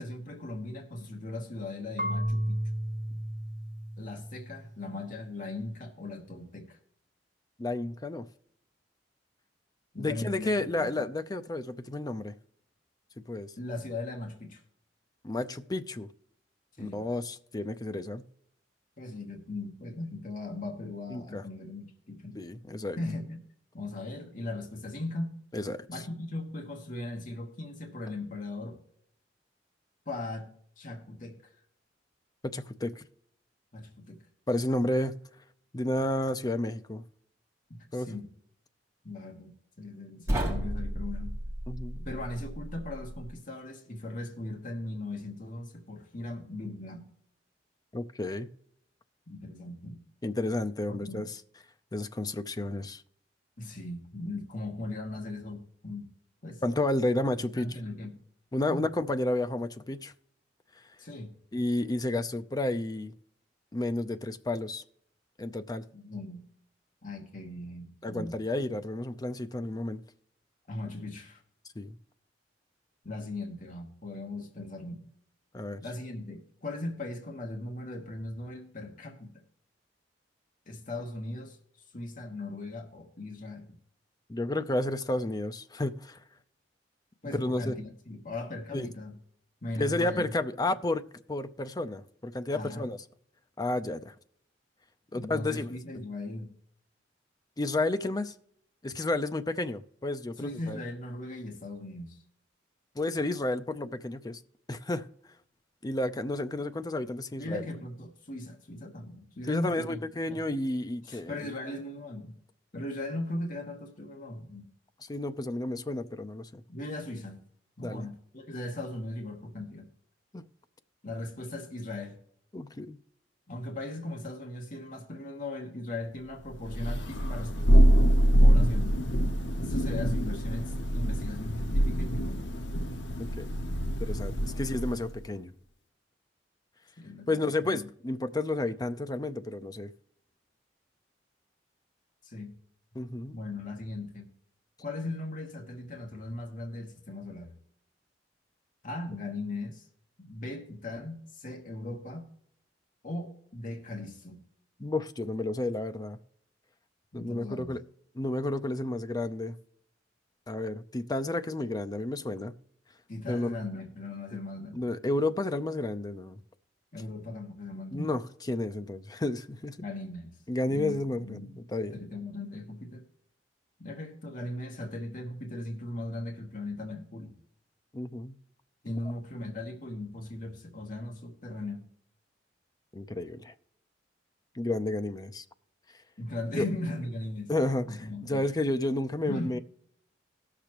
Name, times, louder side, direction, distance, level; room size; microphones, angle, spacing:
voice 1, 0.0-2.6 4.0-6.8 9.9-10.9 13.6-14.6 16.8-17.1 19.0-22.4 23.0-23.4 23.7-25.4 25.9-28.8 30.1-31.5 33.7-34.2 37.7-38.3 39.0-41.4 42.0-47.1 49.3-50.0 50.9-51.3 53.6-56.1 56.4-56.6 57.5-58.2 58.7-58.9 61.0-61.4 65.9-66.4 67.0-68.4 70.7-71.4 73.0-75.0 75.8-79.4 80.7-81.6 81.9-83.7 87.2-89.2 89.6-90.3 92.5-92.9 95.1-96.5 100.4-102.2 107.3-110.0 110.3-110.4 111.0-112.4 112.7-114.7 116.7-117.4 117.8-119.9 121.0-122.2 123.5-129.0 129.6-132.5 134.3-134.4 137.0-137.8 142.2-142.5 143.3-144.3 144.8-147.5 148.8-149.9 150.2-152.3 153.0-154.4 157.1-157.7 163.1-164.9 166.9-168.2 169.8-170.4 170.7-173.1 173.8-177.4 178.8-181.8 186.2-187.5 187.8-188.4 189.3-189.6, left 2 dB, 45° left, 1.2 m, -38 dB
Marimba xylophone / Wood, 2.0-4.8, equal, 45° right, 1.4 m, -33 dB
voice 2, 7.6-8.3 10.0-12.3 13.2-13.5 15.2-16.1 16.8-18.2 21.1-21.4 22.4-23.0 25.5-25.8 32.4-33.1 34.5-35.2 35.7-37.0 37.9-38.1 41.7-42.0 47.9-48.5 50.2-51.3 51.9-53.0 56.6-57.8 58.5-60.1 61.5-63.1 63.7-64.8 65.4-65.8 68.0-70.0 71.8-71.9 75.5-75.8 84.3-86.2 87.3-87.8 88.7-88.9 89.8-93.0 93.6-94.1 95.1-95.7 97.6-98.3 98.8-100.8 103.0-104.4 104.7-105.1 105.8-107.7 109.5-111.5 115.0-116.6 117.8-118.1 120.3-120.5 122.5-123.0 133.2-133.5 134.0-135.5 137.3-139.9 142.9-143.4 154.8-156.2 157.1-157.8 158.1-159.6 160.5-162.5 163.3-163.6 164.7-166.4 167.9-169.8 170.5-172.0 177.9-178.4 178.9-179.0 182.9-183.5 184.5-185.4 186.5-186.7 187.5-189.6, left 2 dB, 20° left, 0.5 m, -31 dB
sound 1, 40.3-43.3, right 1 dB, 15° right, 2.3 m, -33 dB
Thunder, 126.7-135.1, equal, 75° left, 0.8 m, -24 dB
17.5 x 6.7 x 3.0 m
head